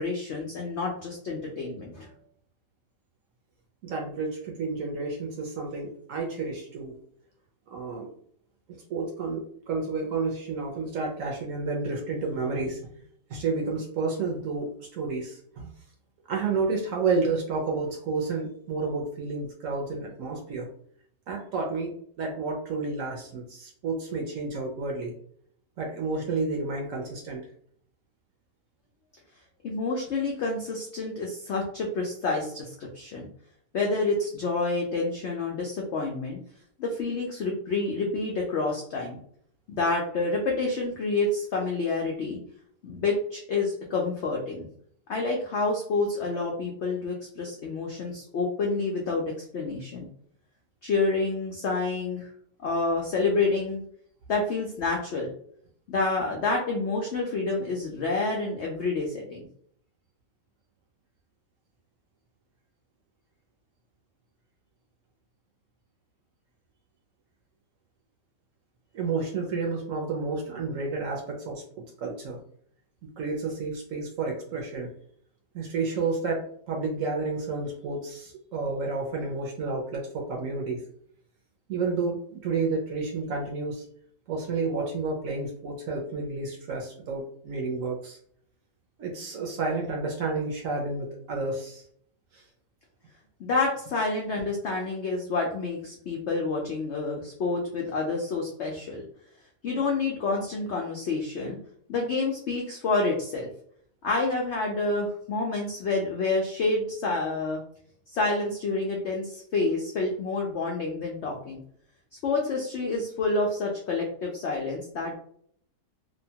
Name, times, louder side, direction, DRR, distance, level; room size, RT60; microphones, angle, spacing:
voice 1, 0.0-2.1 29.6-33.3 33.7-36.4 36.8-39.2 39.7-42.4 42.8-44.7 45.1-50.1 50.8-52.3 52.6-53.8 54.3-55.3 55.9-59.5 93.4-99.0 99.6-101.6 101.9-103.5 104.0-107.6 108.1-111.6 112.2-115.1, left 3 dB, 90° left, -1 dB, 0.6 m, -28 dB
voice 2, 3.8-7.0 7.7-8.1 8.7-12.8 13.3-15.7 16.3-20.7 21.3-25.1 25.8-27.5 68.9-72.4 73.0-74.9 75.5-80.8 81.7-83.8 84.3-88.2 89.0-91.8 92.3-92.4, right 4 dB, 65° right, 0 dB, 0.8 m, -31 dB
2.8 x 2.2 x 2.7 m, 0.64 s
omnidirectional pair, 1.8 m